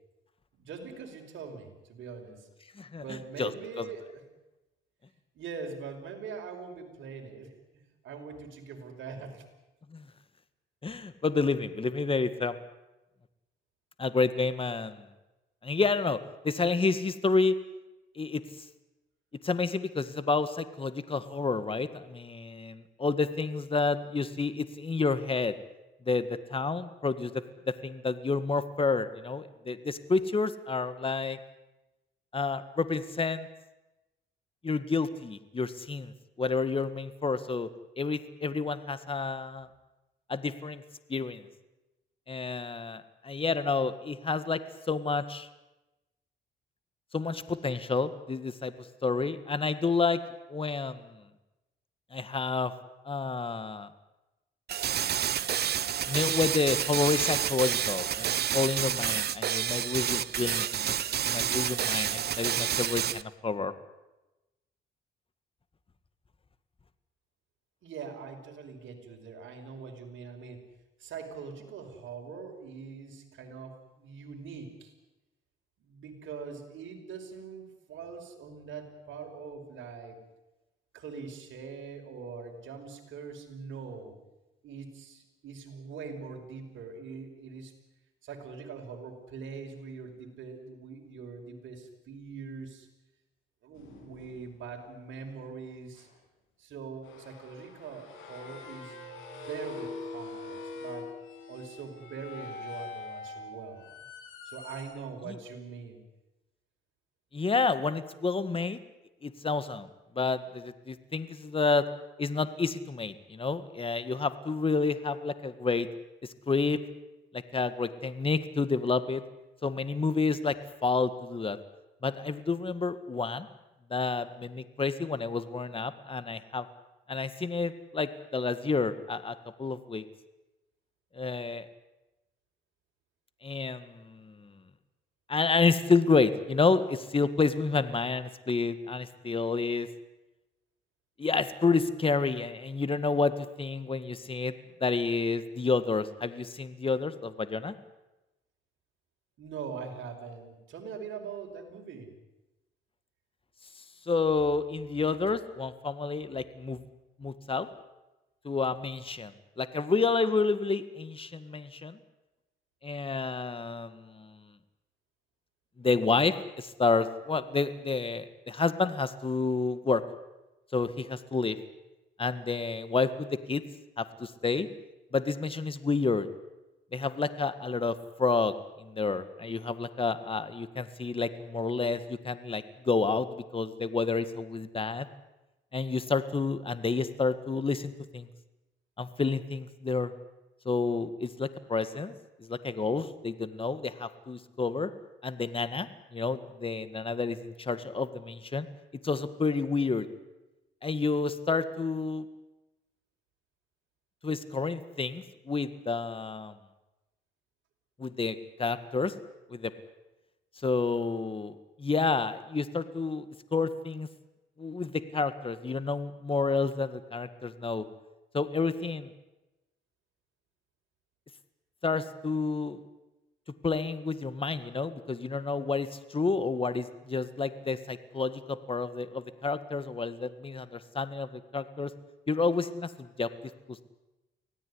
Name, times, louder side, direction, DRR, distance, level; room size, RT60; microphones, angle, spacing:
voice 1, 0.5-2.5 3.0-4.2 5.3-9.4 67.8-70.6 71.0-74.9 75.8-80.2 80.9-84.1 84.6-87.7 88.2-92.9 93.6-96.1 96.6-101.1 101.5-103.9 104.4-106.0 149.4-152.1, right 5 dB, 75° right, 3 dB, 5.3 m, -42 dB
voice 2, 2.8-3.5 3.8-3.9 9.9-10.1 10.8-12.6 14.0-15.0 15.6-16.2 16.4-17.6 18.2-18.4 19.4-25.5 26.1-31.4 32.3-33.5 34.6-36.1 36.4-37.7 38.0-39.7 40.3-40.8 41.1-41.4 42.3-44.6 44.9-45.5 47.1-50.2 50.5-51.1 52.1-52.7 53.1-53.9 56.1-61.0 61.2-63.7 105.3-105.4 107.3-108.8 109.2-109.9 110.2-111.9 112.2-115.9 116.2-116.8 117.3-119.2 119.6-120.6 120.8-121.6 122.0-123.5 123.9-126.7 127.1-130.0 131.1-131.7 133.4-134.5 135.3-139.9 141.2-144.5 144.8-147.8 154.1-156.8 157.2-157.7 158.4-162.0 162.8-164.4 165.8-170.0 170.7-171.6 172.2-173.6 174.0-174.7 175.1-176.3 176.9-178.5 178.8-185.1 185.7-188.3 189.0-190.1 190.7-192.1 192.4-194.9 195.2-198.7 199.0-200.1 200.8-202.3 204.2-206.5 208.0-209.1 209.5-209.7 210.6-213.3 213.5-214.1 214.6-217.8 218.3-219.1 221.8-222.8 223.6-231.9 232.3-233.3 233.7-233.8, left 4 dB, 25° left, 13 dB, 1.8 m, -29 dB
sound 1, 54.7-63.2, right 10 dB, 55° right, 0.8 m, -29 dB
sound 2, 93.7-94.5 96.0-96.1 97.0-104.8, left 3 dB, 90° left, 6.8 m, -43 dB
24.5 x 17.5 x 9.9 m, 1.0 s
cardioid pair, 90°, 20 cm